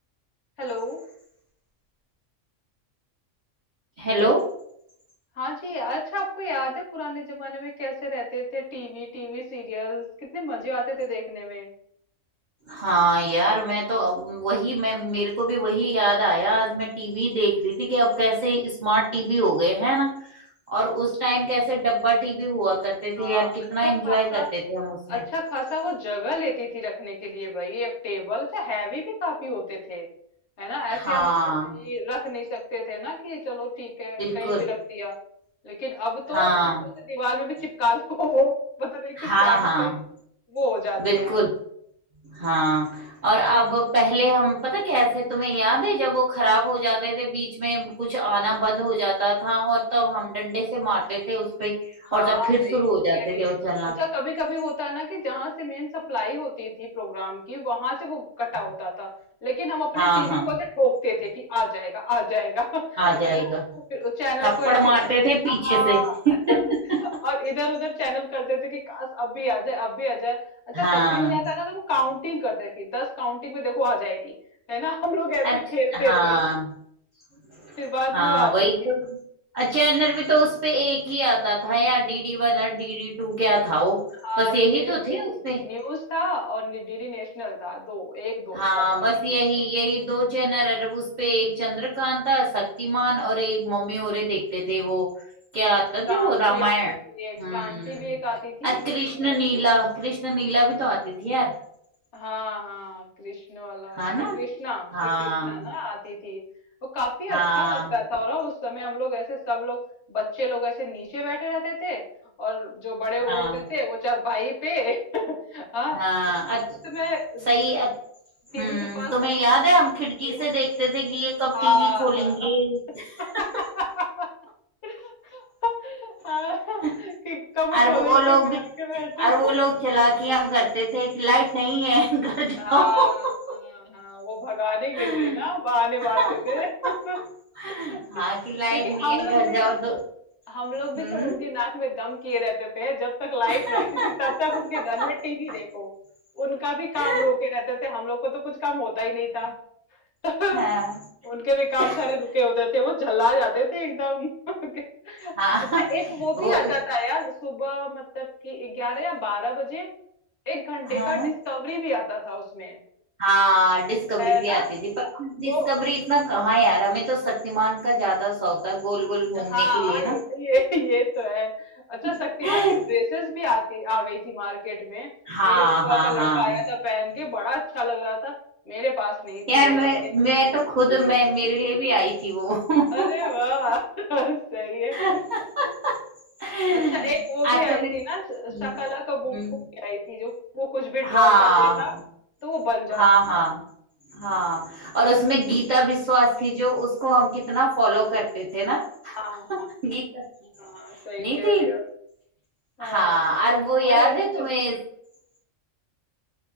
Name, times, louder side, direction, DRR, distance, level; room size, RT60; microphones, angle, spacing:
voice 1, 0.6-1.0 5.4-10.0 10.3-11.7 23.2-23.5 23.8-24.5 25.1-30.1 30.6-31.3 31.7-35.2 35.6-36.5 37.1-39.9 40.5-41.3 52.1-53.5 54.0-59.1 59.4-63.5 63.9-65.0 65.4-66.1 67.0-74.3 74.7-76.4 77.8-78.9 84.2-88.9 96.1-96.7 97.1-99.4 102.1-106.4 106.8-109.8 110.1-112.0 112.4-116.0 116.8-117.5 118.5-119.2 120.2-120.5 121.5-122.3 123.2-124.3 124.8-128.4 128.8-129.3 132.5-133.2 133.7-137.2 137.7-138.2 138.7-139.7 140.5-145.9 146.4-149.5 150.2-150.7 151.2-155.3 155.7-159.9 160.5-162.8 164.2-164.7 165.4-165.7 169.3-175.1 175.4-178.3 178.7-180.1 180.9-181.1 182.9-185.0 186.7-189.4 189.8-191.9 192.4-193.0 199.2-199.5 200.6-201.8 202.8-203.2 203.9-204.5, left 1 dB, 65° left, 0 dB, 0.9 m, -28 dB
voice 2, 4.0-4.5 12.7-20.4 20.7-25.2 30.9-31.8 34.2-34.7 36.3-36.8 39.2-40.0 41.0-41.5 42.3-54.0 60.0-60.5 63.0-63.6 64.4-66.0 66.3-66.7 70.7-71.5 75.4-75.6 75.9-76.7 77.7-77.8 78.1-79.2 79.5-84.0 84.4-85.6 88.5-95.1 95.5-96.9 97.4-98.0 98.6-101.5 103.9-104.4 104.9-105.7 107.3-107.9 113.3-113.6 115.9-116.6 117.5-117.9 118.6-123.3 126.8-126.9 127.7-128.6 129.2-133.1 134.9-135.4 136.2-136.3 136.8-136.9 137.6-140.0 141.0-141.3 143.5-144.6 147.0-147.2 150.5-150.9 151.8-151.9 155.4-155.8 156.4-156.7 160.9-161.3 163.2-164.6 165.1-170.1 172.0-172.1 172.4-172.8 175.3-176.6 179.5-183.1 184.9-186.0 186.4-187.1 187.4-187.9 188.5-188.8 189.3-189.6 191.0-191.8 192.9-193.6 194.1-199.2 199.5-200.0 201.2-201.7 202.8-204.8, right 1 dB, 60° right, -5 dB, 0.5 m, -23 dB
2.8 x 2.2 x 2.3 m, 0.68 s
omnidirectional pair, 1.3 m